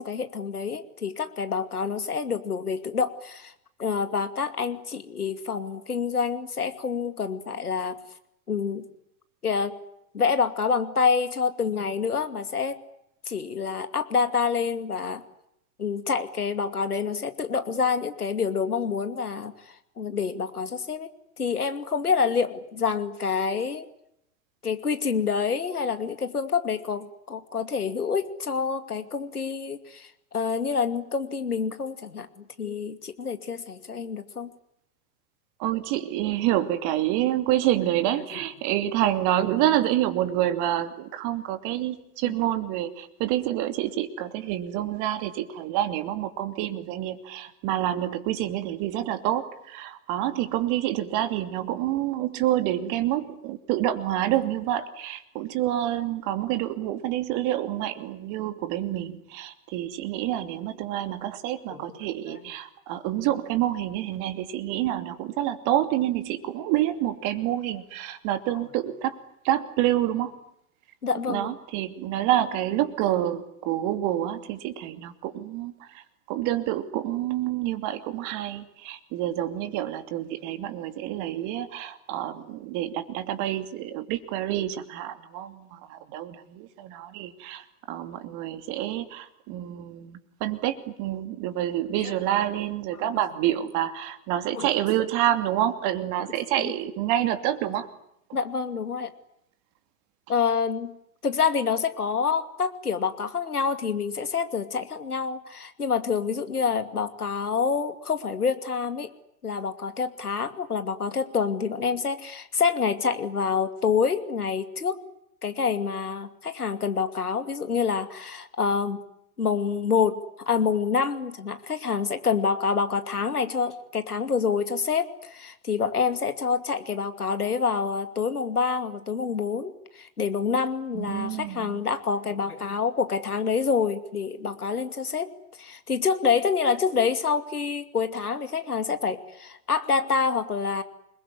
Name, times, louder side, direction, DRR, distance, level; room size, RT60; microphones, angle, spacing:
voice 1, 0.0-3.5 3.8-8.0 8.5-8.9 9.4-9.7 10.1-12.8 13.3-15.2 15.8-21.1 21.4-23.9 24.6-34.5 38.3-38.4 42.3-42.4 61.7-61.8 71.0-71.5 91.9-92.1 94.5-94.7 96.6-96.7 98.3-99.1 100.3-100.9 101.2-109.1 109.4-115.0 115.4-119.0 119.4-135.3 135.6-140.8, left 6 dB, 80° left, 10 dB, 2.6 m, -27 dB
voice 2, 35.6-69.2 69.4-70.3 71.3-97.9 130.9-131.8, right 12 dB, 40° right, 10 dB, 2.8 m, -28 dB
28.0 x 21.5 x 9.8 m, 0.78 s
figure-of-eight pair, 95°, 44 cm